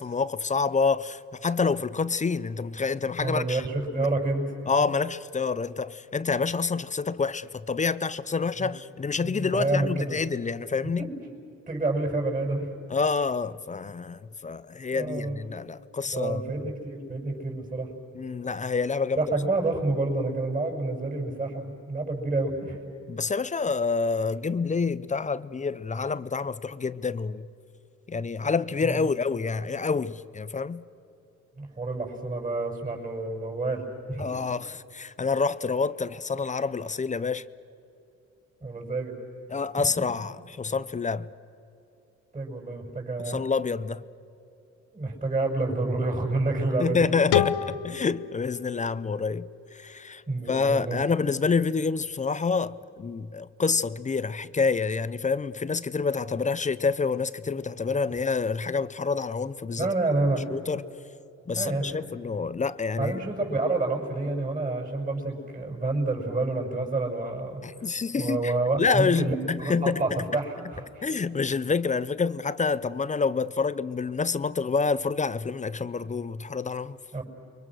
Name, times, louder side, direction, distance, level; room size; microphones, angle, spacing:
voice 1, 0.0-3.6 4.0-4.1 4.7-11.1 12.9-16.5 18.1-19.2 23.1-27.5 28.1-30.8 34.2-37.4 39.5-41.3 43.3-44.0 46.8-50.2 50.5-59.9 60.5-60.8 61.5-63.1 67.6-68.5 68.8-70.3 71.0-77.0, left 4 dB, 25° left, 0.6 m, -27 dB
voice 2, 3.2-4.6 8.6-8.7 9.2-10.1 11.0-11.1 11.7-12.7 14.9-15.4 16.1-17.9 19.2-22.8 28.8-29.1 31.6-34.4 38.6-39.1 39.8-39.9 42.3-43.4 44.9-47.0 47.9-48.1 50.3-51.0 59.7-60.4 61.6-61.9 63.0-67.9 68.2-71.0 77.1-77.3, right 2 dB, 25° right, 6.5 m, -29 dB
sound 1, 47.3-50.2, left 10 dB, 85° left, 1.1 m, -30 dB
29.5 x 23.5 x 6.3 m
cardioid pair, 90°, 30 cm